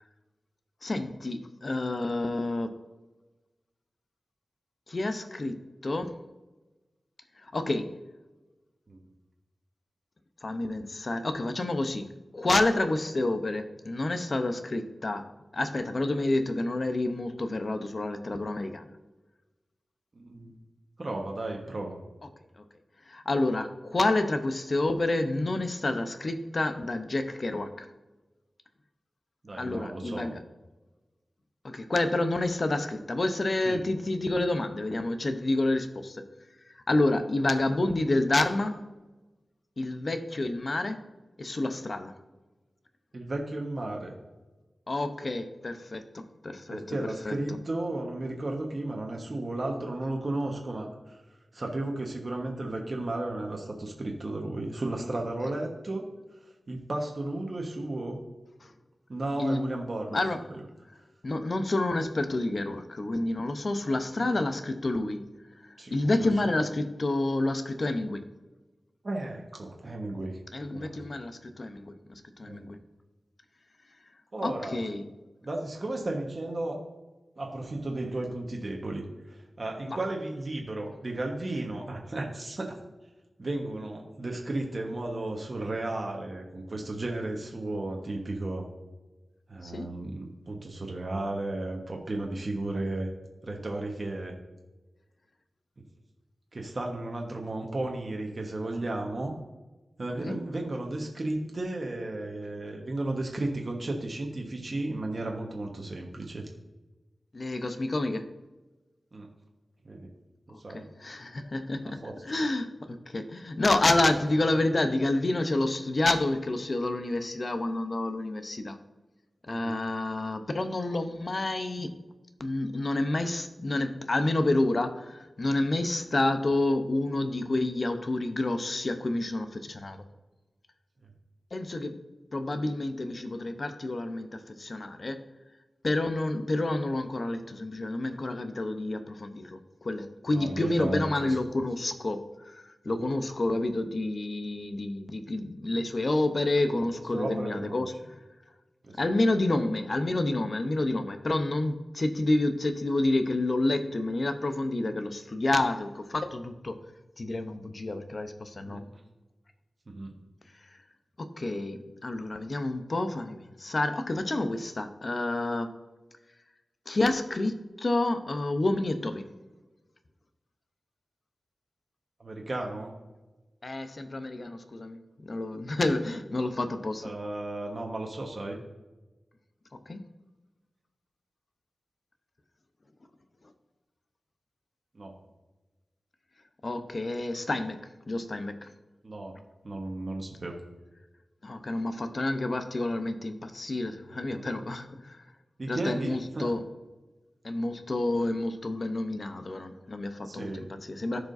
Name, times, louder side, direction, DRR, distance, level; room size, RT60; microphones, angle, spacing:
voice 1, 0.8-2.8 4.9-6.1 7.4-7.9 10.4-18.9 22.6-22.7 23.1-27.9 29.6-30.4 31.6-36.2 36.9-38.8 39.8-41.0 41.4-42.1 44.9-47.0 47.2-47.6 58.6-58.7 59.4-59.7 60.1-60.4 61.2-65.3 65.9-68.2 70.5-72.8 74.4-75.1 79.9-80.0 89.6-89.9 100.3-100.4 107.3-108.3 110.5-118.8 119.4-121.9 122.4-130.0 131.5-132.0 132.3-135.2 135.8-147.9 149.0-156.8 157.2-158.8 161.2-165.8 166.9-169.2 173.6-177.1 179.9-180.0 186.6-187.8 188.1-188.7 191.4-195.2 195.7-196.6 197.4-201.3, left 2 dB, 50° left, 8 dB, 0.8 m, -29 dB
voice 2, 20.1-20.5 21.0-22.0 29.4-30.3 33.6-33.8 36.9-37.0 41.4-41.5 43.1-44.1 46.7-51.2 51.5-56.0 56.7-58.2 59.1-60.2 60.5-60.6 64.2-64.4 65.8-66.3 69.0-70.4 70.7-71.0 72.4-72.7 74.3-74.8 75.4-76.8 77.4-82.8 83.4-88.7 89.5-93.1 93.4-94.4 96.5-99.3 100.0-106.5 109.1-109.3 109.8-110.1 110.6-110.8 111.4-111.5 112.0-112.1 119.5-119.8 140.3-141.4 142.9-143.2 147.1-147.9 148.8-149.0 158.6-158.8 159.9-160.1 172.2-172.9 177.0-178.6 184.9-185.2 189.0-190.6 194.1-194.5 195.6-196.5 200.2-200.7, right 2 dB, 45° right, 0 dB, 1.2 m, -34 dB
14.5 x 4.8 x 2.6 m, 1.1 s
wide cardioid pair, 80°, 0 cm